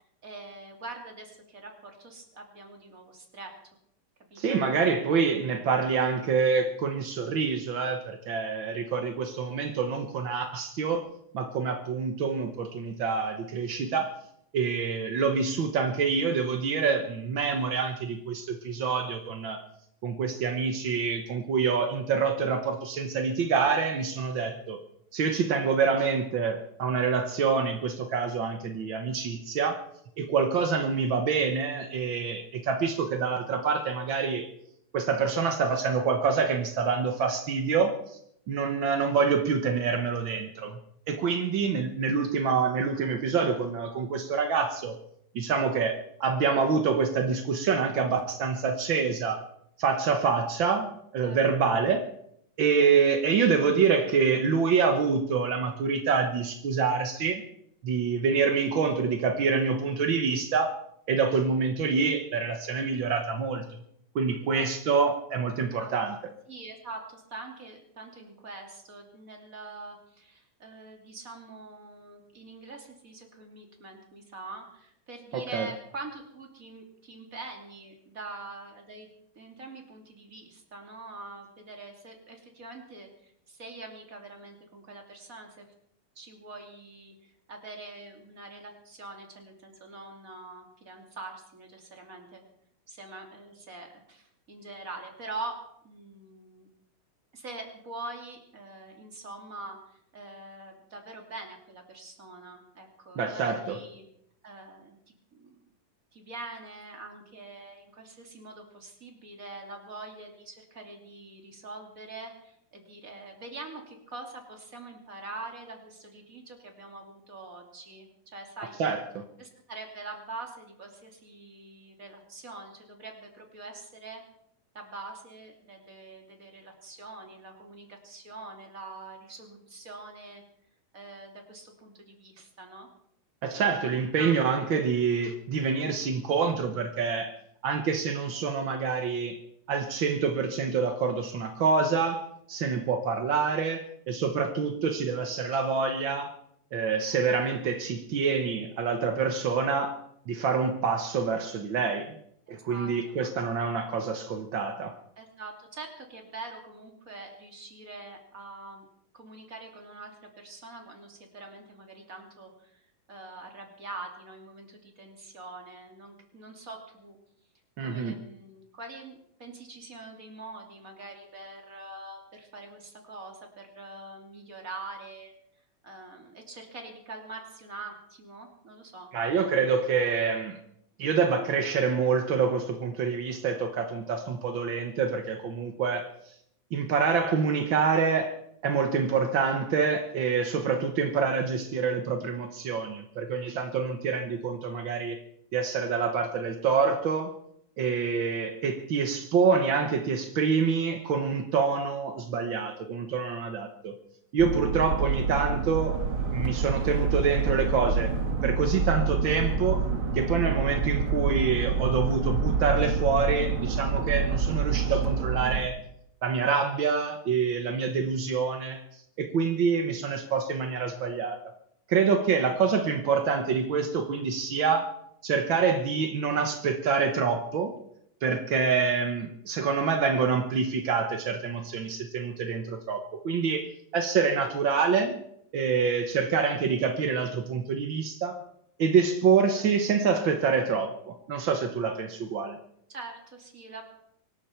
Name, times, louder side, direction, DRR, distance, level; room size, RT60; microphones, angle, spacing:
voice 1, 0.2-3.5 4.3-4.7 38.9-39.0 51.2-51.4 64.5-64.7 65.6-66.2 66.5-79.1 79.3-85.7 86.1-92.4 92.9-95.6 95.8-96.7 97.3-104.0 104.4-105.6 106.1-118.8 119.4-124.2 124.7-130.4 130.9-132.9 134.1-134.6 152.5-153.2 155.2-158.9 159.1-162.8 163.1-167.2 167.8-175.3 175.8-179.1 239.5-239.7 242.9-243.8, right 3 dB, 25° right, 2 dB, 2.9 m, -44 dB
voice 2, 4.4-11.0 11.3-14.1 14.5-19.6 20.0-24.8 25.1-29.8 30.2-34.5 34.9-38.2 38.5-40.8 41.1-44.9 45.3-49.4 49.8-52.0 52.6-57.4 57.8-60.7 61.1-63.6 64.1-66.2 75.3-75.7 103.2-103.8 118.8-119.2 133.4-139.4 139.7-146.3 146.7-150.0 150.3-152.2 152.5-155.0 167.8-168.1 179.1-180.6 181.0-186.1 186.7-195.2 195.5-197.3 197.8-203.9 204.3-206.0 206.3-208.1 208.4-209.8 210.1-215.8 216.2-218.8 219.2-221.4 221.9-224.9 225.2-227.7 228.2-235.2 235.5-238.3 238.8-242.6, right 5 dB, 65° right, 5 dB, 1.2 m, -26 dB
sound 1, 204.4-215.6, right 5 dB, 50° right, 2.0 m, -27 dB
24.0 x 13.0 x 4.5 m, 0.73 s
omnidirectional pair, 3.9 m